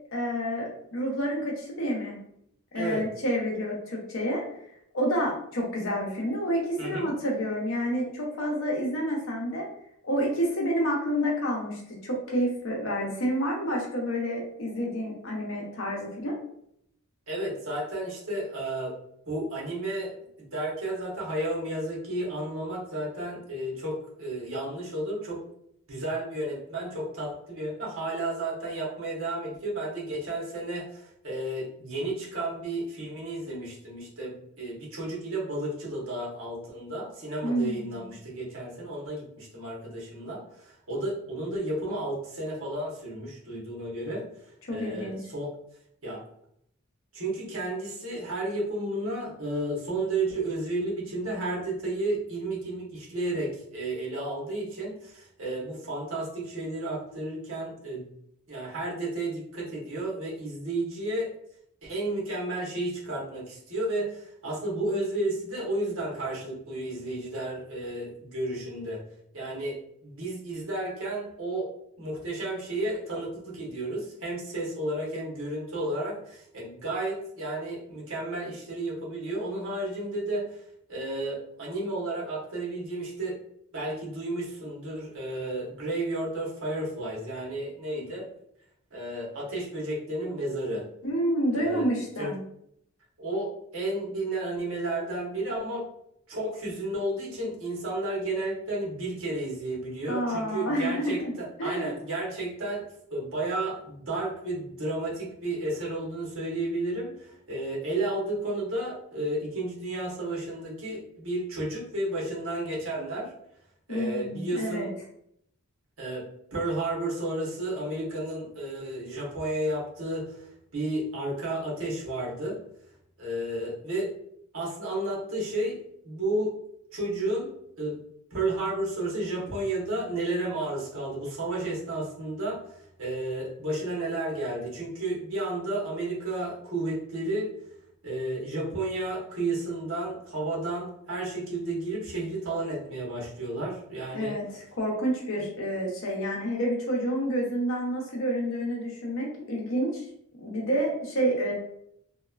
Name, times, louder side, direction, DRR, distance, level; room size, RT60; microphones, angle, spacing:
voice 1, 0.1-2.2 2.7-4.4 4.9-9.7 10.0-16.4 37.4-37.9 44.7-45.2 91.0-92.4 100.1-101.1 101.6-101.9 113.9-114.9 144.1-150.1 150.4-151.5, equal, 65° left, -1 dB, 0.7 m, -29 dB
voice 2, 2.7-3.1 6.8-7.1 17.3-18.9 19.3-20.1 20.4-25.4 25.9-45.5 46.0-46.2 47.1-58.1 58.5-61.3 61.8-69.0 69.3-71.7 72.0-80.6 80.9-83.4 83.7-88.3 88.9-90.8 91.5-91.8 92.2-92.3 93.2-95.9 96.3-102.8 103.1-113.3 113.9-114.9 116.0-116.2 116.5-122.6 123.2-124.1 124.5-126.5 126.9-128.0 128.3-137.5 138.0-144.4, right 1 dB, 65° right, -4 dB, 1.0 m, -32 dB
2.9 x 2.1 x 2.3 m, 0.72 s
head